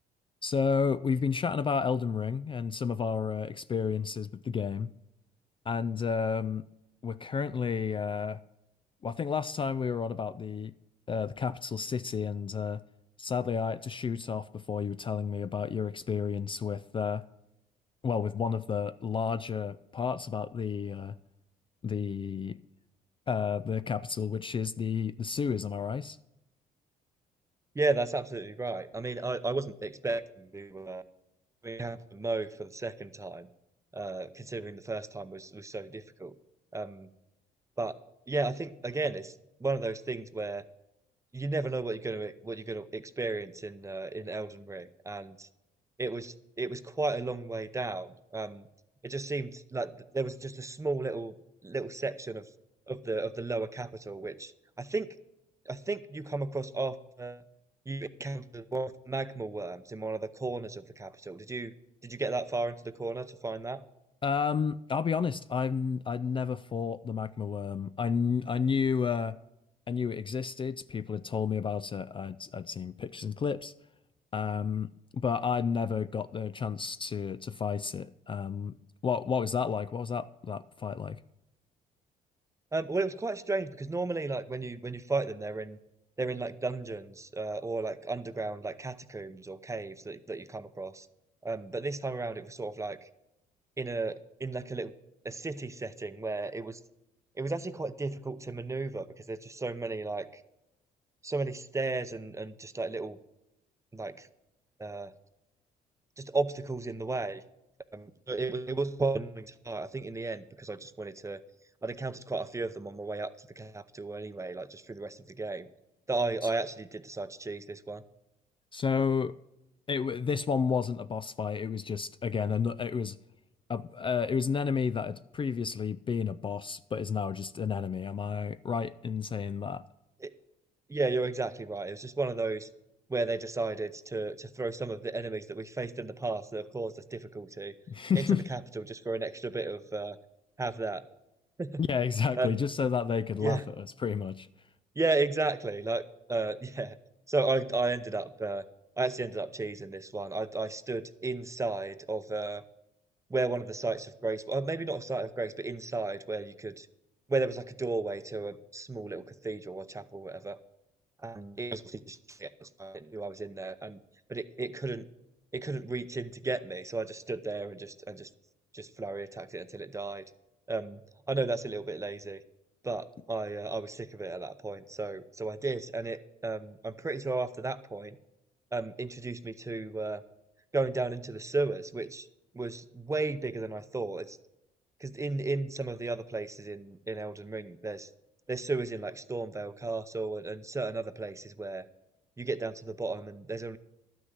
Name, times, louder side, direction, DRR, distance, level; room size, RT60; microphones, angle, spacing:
voice 1, 0.4-4.9 5.7-6.7 7.0-8.4 9.0-10.7 11.1-12.8 13.2-17.2 18.0-21.2 21.8-22.6 23.3-26.2 64.2-69.4 69.9-73.7 74.3-78.8 79.0-81.2 118.7-119.4 119.9-123.2 123.7-129.8 137.9-138.4 141.8-144.5, left 6 dB, 30° left, 14 dB, 0.3 m, -31 dB
voice 2, 27.7-31.0 31.6-33.5 33.9-36.3 36.7-37.1 37.8-38.0 38.3-39.3 39.6-40.6 41.3-45.5 46.0-48.6 49.0-51.3 51.6-52.5 52.9-54.5 54.8-55.1 55.7-57.4 57.9-61.7 62.0-63.8 82.7-85.8 86.2-91.1 91.4-93.1 93.8-94.9 95.2-96.8 97.4-100.4 101.2-103.2 103.9-104.3 104.8-105.1 106.2-107.4 107.9-111.4 111.8-115.7 116.1-118.0 130.2-130.3 130.9-132.7 133.1-137.7 138.2-140.2 140.6-141.0 141.6-141.8 142.4-142.6 143.4-143.6 145.0-146.0 146.3-147.0 147.3-148.6 149.0-152.6 153.3-156.9 157.3-160.6 161.2-164.0 164.3-165.1 165.5-168.3 168.7-170.3 170.7-171.0 171.3-172.4 172.8-178.2 178.7-180.2 180.7-182.3 182.5-184.4 185.0-188.1 188.5-191.8 192.4-193.8, right 3 dB, 15° right, 12 dB, 0.7 m, -34 dB
12.0 x 6.2 x 8.0 m, 0.90 s
supercardioid pair, 70°, 17 cm